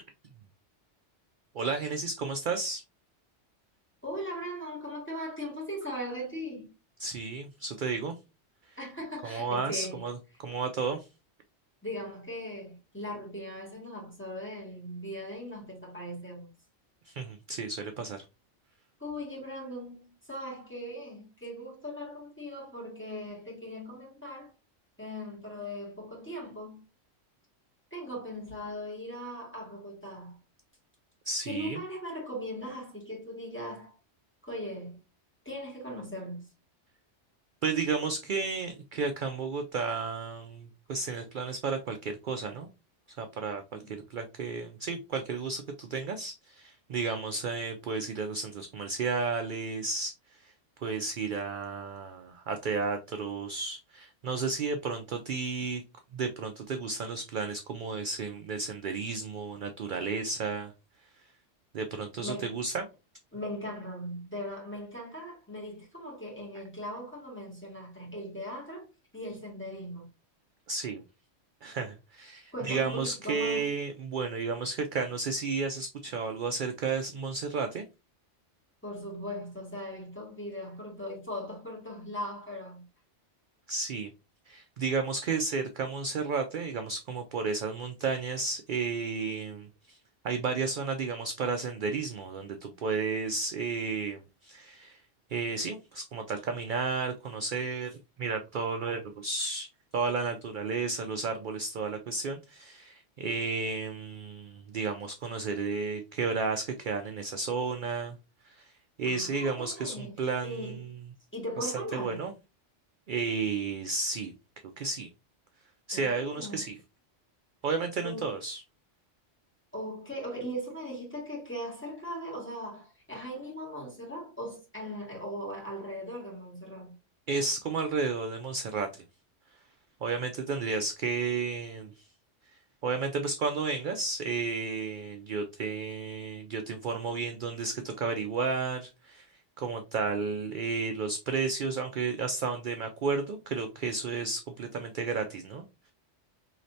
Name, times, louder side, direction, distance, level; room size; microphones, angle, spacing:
voice 1, 1.5-2.8 7.0-8.1 8.7-8.8 9.2-10.2 10.4-11.1 17.1-18.2 31.3-31.8 37.6-42.7 43.2-50.5 50.8-55.8 56.1-60.7 61.7-62.9 70.7-71.0 71.6-77.8 83.7-84.1 84.5-90.0 90.2-95.0 95.3-99.7 99.9-108.2 108.4-108.7 109.0-110.9 111.6-112.3 113.1-114.3 114.8-115.1 115.9-116.7 117.6-118.6 127.3-129.0 130.0-132.1 132.8-139.3 139.6-145.9, right 4 dB, 60° right, 0.6 m, -32 dB
voice 2, 4.0-6.7 8.8-10.1 11.8-16.5 19.0-24.5 25.0-26.8 27.9-30.4 31.4-34.0 34.4-35.0 35.5-36.5 43.7-43.9 62.2-62.5 63.3-68.8 69.1-70.0 72.5-73.7 78.8-82.9 109.1-110.8 111.3-112.2 115.9-116.7 118.0-118.3 119.7-126.9, equal, 10° left, 1.9 m, -39 dB
4.8 x 3.2 x 2.6 m
omnidirectional pair, 1.2 m